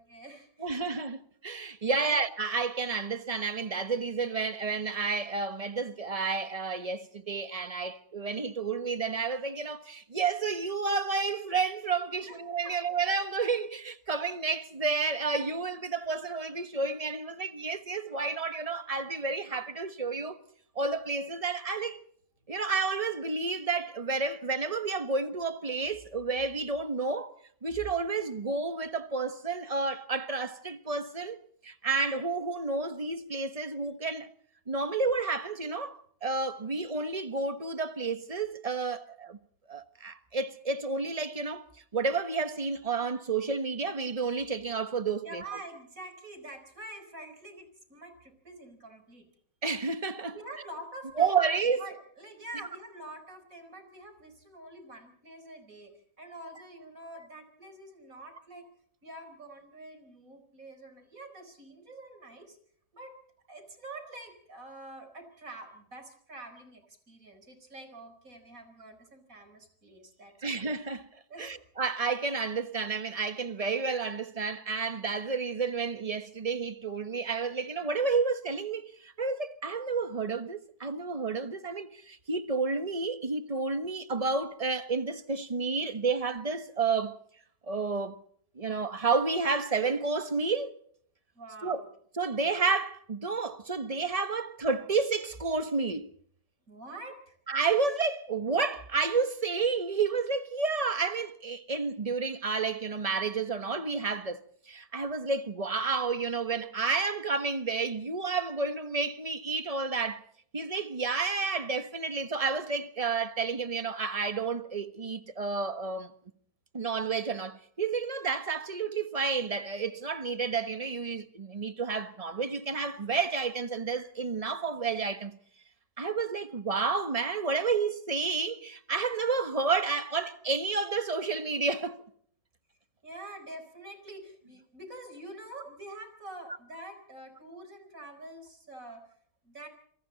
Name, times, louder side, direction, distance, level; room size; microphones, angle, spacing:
voice 1, 0.0-1.0 2.0-2.2 12.1-12.4 12.6-13.0 45.2-49.3 50.3-51.4 51.8-58.7 59.0-62.6 62.9-63.2 63.5-70.5 71.3-71.6 91.4-91.9 96.7-97.4 133.0-139.1 139.4-139.7, right 2 dB, 55° right, 5.1 m, -46 dB
voice 2, 0.6-20.4 20.7-22.0 22.5-27.3 27.6-34.3 34.7-39.4 39.7-41.7 41.9-45.4 49.6-50.3 51.2-51.8 70.4-71.1 71.4-87.2 87.7-88.2 88.5-90.7 91.6-91.8 92.2-96.1 97.5-104.4 104.7-110.2 110.5-116.1 116.7-125.4 126.0-132.0, right 4 dB, 25° right, 1.2 m, -30 dB
27.5 x 24.0 x 4.1 m
omnidirectional pair, 1.7 m